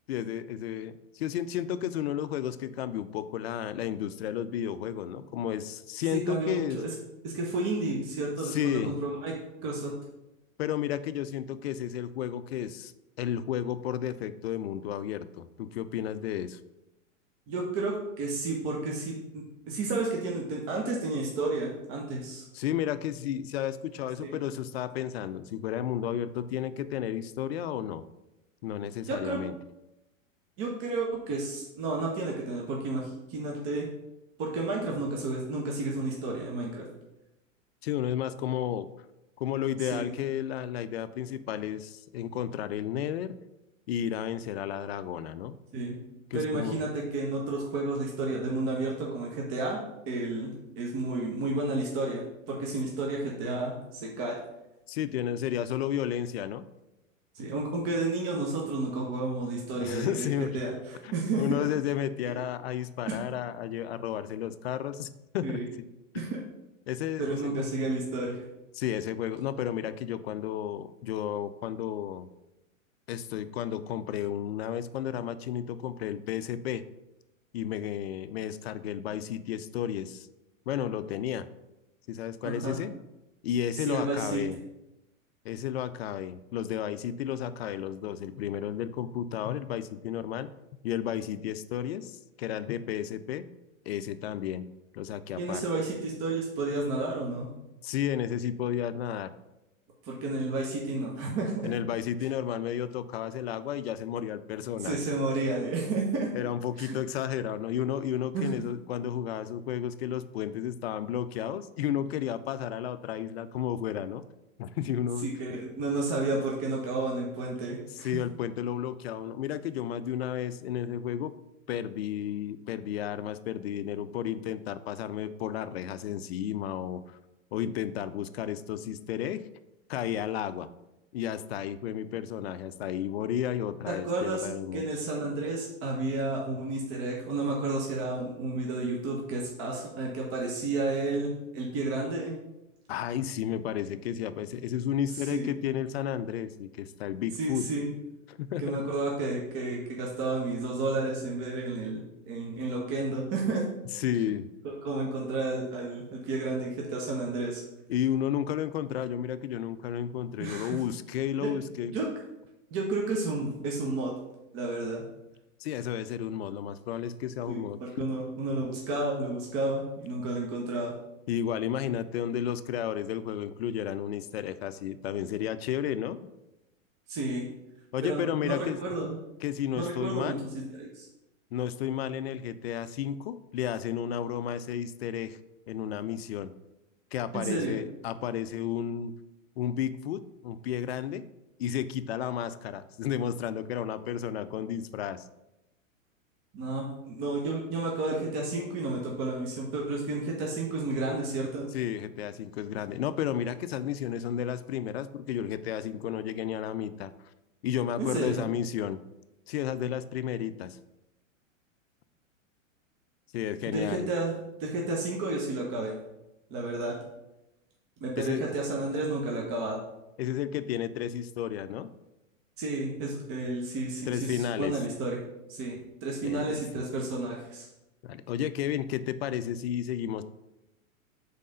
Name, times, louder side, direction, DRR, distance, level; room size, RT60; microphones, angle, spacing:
voice 1, 0.1-6.8 8.4-8.9 10.6-12.9 13.2-16.6 22.5-28.0 28.6-29.5 37.8-38.9 39.4-43.4 43.9-45.6 46.3-46.8 54.9-56.6 59.8-60.5 61.0-65.6 66.1-66.3 66.9-67.7 68.7-72.3 73.1-76.8 77.5-80.3 80.7-81.5 82.1-83.0 83.4-84.6 85.4-90.5 90.8-93.5 93.9-94.7 94.9-95.7 97.8-99.3 101.6-105.2 106.3-114.2 114.6-115.3 118.0-121.3 121.7-127.2 127.5-129.4 129.9-130.7 131.1-134.8 142.9-147.7 148.3-148.8 153.9-154.5 157.9-161.9 165.6-168.1 171.3-176.3 177.9-178.8 179.4-180.5 181.5-185.4 185.7-186.5 187.1-189.1 189.6-191.2 191.6-195.2 201.7-207.1 207.6-209.0 209.5-210.8 213.3-214.1 218.2-218.4 220.2-221.9 224.1-224.8 226.2-226.6 228.0-230.2, left 10 dB, 50° left, 13 dB, 0.4 m, -32 dB
voice 2, 6.1-6.9 7.2-9.3 9.6-9.9 17.5-22.4 24.2-24.4 29.1-29.4 30.6-33.9 34.4-36.9 39.8-40.1 45.7-46.0 46.3-49.8 50.1-54.4 57.3-60.3 60.5-61.4 63.1-63.2 65.4-65.6 66.1-66.4 67.2-68.4 82.4-82.8 83.9-84.4 95.4-97.5 100.0-101.6 104.8-106.3 106.8-107.0 108.3-108.5 115.2-118.2 133.9-134.5 134.7-142.4 145.3-145.5 147.4-147.9 148.6-152.0 152.3-153.6 154.6-157.6 160.4-160.8 161.4-161.5 161.9-162.1 162.7-164.1 164.5-165.0 167.5-170.9 177.1-177.4 178.0-179.1 179.7-181.1 187.3-187.8 196.5-201.7 208.0-208.4 213.7-214.3 214.6-215.9 216.5-217.0 218.0-219.8 222.6-225.2 225.5-225.7 226.0-227.7, right 2 dB, 35° right, -1 dB, 1.1 m, -31 dB
5.3 x 4.1 x 5.1 m, 0.94 s
hypercardioid pair, 105°, 40 cm